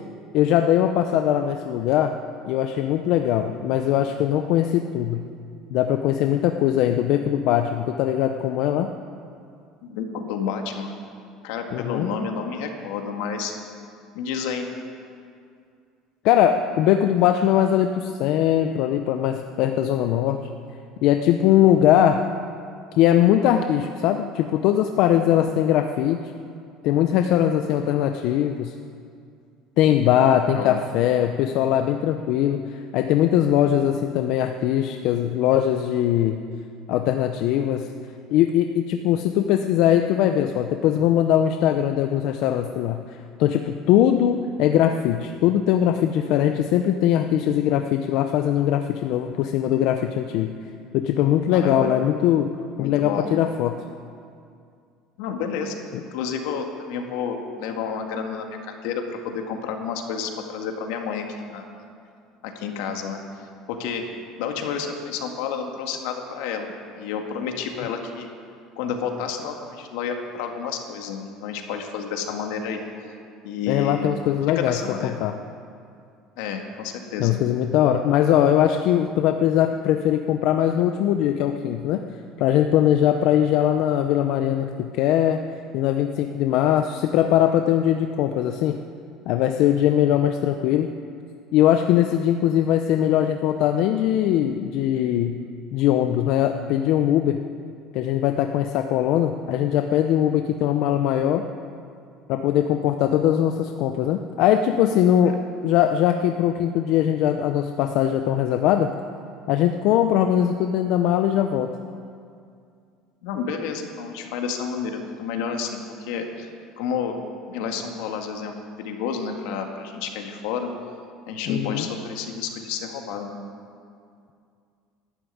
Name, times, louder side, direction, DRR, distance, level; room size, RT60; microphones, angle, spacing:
voice 1, 0.3-2.1 2.4-5.3 5.7-8.9 11.7-12.1 16.2-20.4 21.0-22.2 23.0-26.2 26.8-28.7 29.8-36.4 36.9-37.9 38.3-50.6 50.9-53.8 73.7-74.8 75.2-75.4 77.2-82.0 82.4-85.4 85.7-88.8 89.3-90.9 91.5-95.4 95.7-97.4 97.9-101.4 102.3-108.9 109.5-111.7 121.5-121.9, left 10 dB, 60° left, 6 dB, 0.6 m, -21 dB
voice 2, 9.8-10.9 11.4-13.5 14.1-14.7 30.5-30.8 51.5-51.9 52.8-53.3 55.2-55.8 56.1-61.6 62.4-63.2 63.7-64.1 64.4-68.3 68.8-72.8 73.4-74.1 74.5-75.2 76.4-77.4 113.2-115.8 116.1-116.5 116.8-117.2 117.5-118.5 118.8-120.7 121.3-123.4, left 6 dB, 80° left, 4 dB, 1.9 m, -30 dB
12.0 x 10.5 x 9.2 m, 2.3 s
cardioid pair, 155°, 0 cm